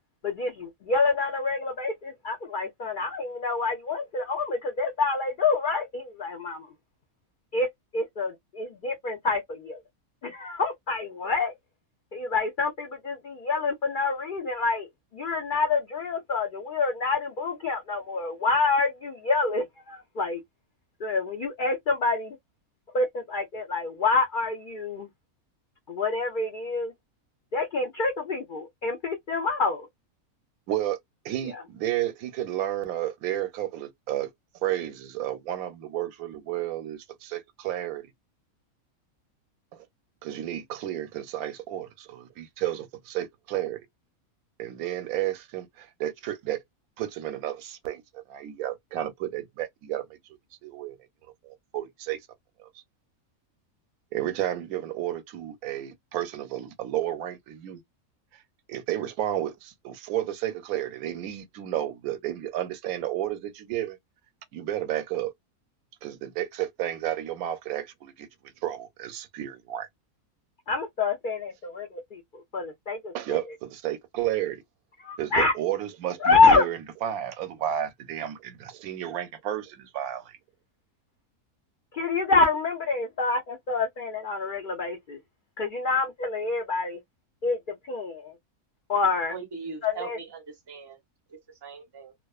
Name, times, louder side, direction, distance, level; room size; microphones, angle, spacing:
voice 1, 0.2-6.7 7.5-7.7 7.9-9.8 10.2-11.5 12.1-14.9 15.1-20.4 21.0-22.4 22.9-25.1 25.9-26.9 27.5-29.9 31.5-31.6 70.7-73.4 75.0-75.5 76.2-76.7 81.9-85.2 85.6-87.0 87.4-88.3 88.9-89.3 89.8-90.2, left 3 dB, 70° left, 0.4 m, -27 dB
voice 2, 30.7-31.0 31.2-34.3 34.6-38.1 40.2-43.8 44.6-46.6 47.0-48.0 48.3-50.2 50.6-51.0 51.4-52.2 54.1-57.8 58.7-64.0 64.5-65.3 66.0-68.3 68.6-69.9 73.1-74.6 75.2-80.4, right 12 dB, 85° right, 1.0 m, -32 dB
voice 3, 89.3-91.0 91.3-92.1, right 5 dB, 35° right, 0.4 m, -40 dB
2.4 x 2.3 x 2.3 m
omnidirectional pair, 1.5 m